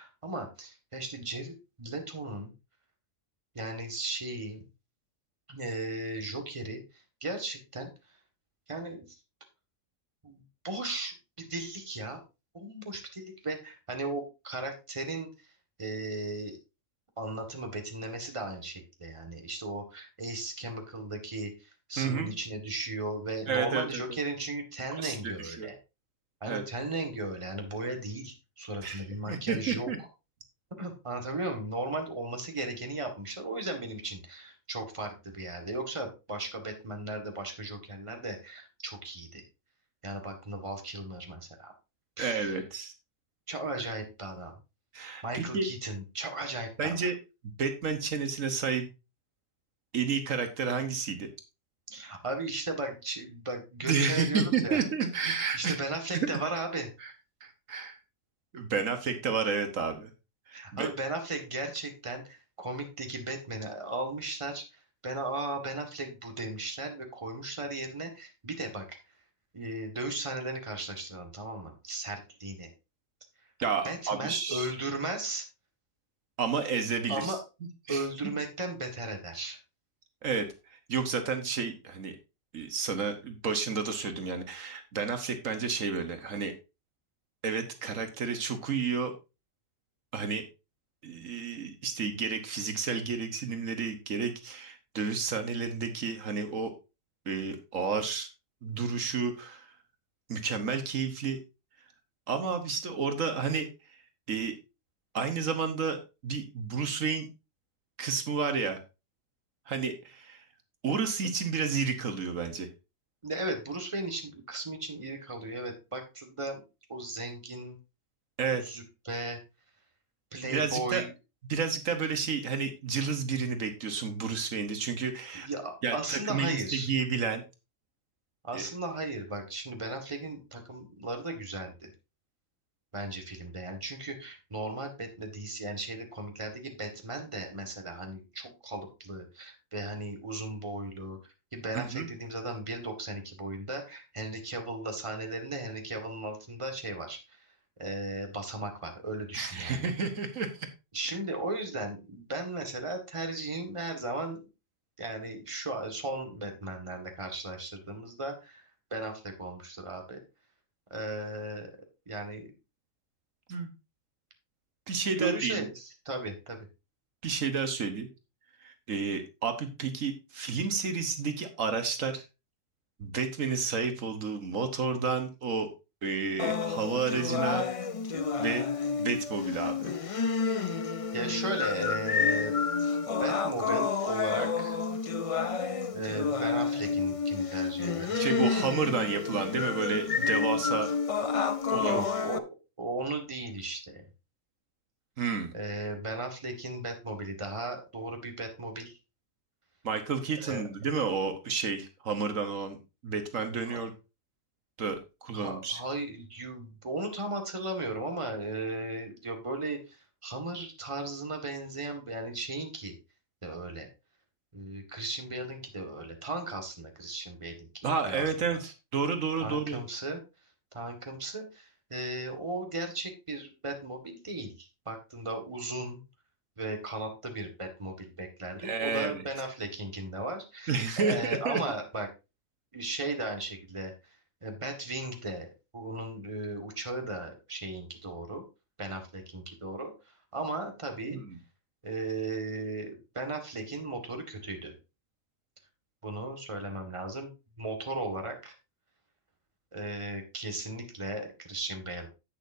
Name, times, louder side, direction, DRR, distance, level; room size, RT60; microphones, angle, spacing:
voice 1, 0.0-2.5 3.6-4.6 5.5-6.8 7.2-7.9 8.7-9.2 10.2-12.2 12.5-15.3 15.8-16.6 17.2-25.8 26.4-30.1 30.8-39.4 40.0-41.7 42.2-42.6 43.5-44.5 45.2-47.1 51.9-54.8 55.5-56.9 60.5-69.0 69.5-72.7 73.8-75.5 77.1-77.4 77.9-79.6 113.2-116.6 116.9-117.8 118.5-119.4 120.3-121.1 125.3-126.9 128.4-131.9 132.9-141.2 141.5-147.5 147.8-149.9 150.9-154.4 155.0-158.6 158.9-160.2 160.9-161.7 162.1-162.5 165.2-166.7 181.1-182.5 183.2-184.8 185.9-188.2 191.8-192.5 192.8-194.0 195.5-199.0 200.4-200.6 203.6-203.8 205.3-213.0 213.4-213.9 214.5-218.6 219.4-220.2 220.7-226.0 226.6-232.1 232.7-233.9 234.4-235.5 235.7-238.4 238.8-241.2 241.8-244.7 246.0-247.3 247.6-248.6 249.7-252.1, right 2 dB, 25° right, 4 dB, 1.7 m, -36 dB
voice 2, 22.0-22.3 23.5-24.0 25.0-25.7 26.4-26.6 28.8-30.0 42.2-42.9 44.9-45.7 46.8-47.1 47.6-48.9 49.9-51.3 53.8-55.8 56.1-56.3 57.4-58.0 58.5-60.1 60.5-60.9 73.6-74.7 76.4-77.3 77.9-78.0 80.2-80.4 80.9-82.1 82.5-86.5 87.4-89.1 90.1-90.4 91.0-96.7 97.3-98.3 98.6-99.6 100.3-101.4 102.3-103.7 104.3-104.5 105.1-107.3 108.0-108.8 109.7-110.4 110.8-112.7 118.4-118.6 120.5-121.0 121.5-125.5 125.8-127.4 128.5-128.7 141.7-142.1 149.3-150.7 163.5-163.7 164.9-165.6 167.2-168.1 168.6-172.2 173.0-175.7 176.0-177.7 178.4-178.7 179.0-179.9 188.1-190.9 191.7-192.0 195.2-195.5 199.8-202.8 203.0-203.9 204.8-205.8 217.8-219.8 228.6-229.2 230.7-231.6 241.1-241.4, right 5 dB, 80° right, 7 dB, 1.6 m, -31 dB
sound 1, 176.4-192.4, left 5 dB, 45° left, 0.4 m, -30 dB
10.5 x 8.5 x 2.6 m, 0.27 s
omnidirectional pair, 1.3 m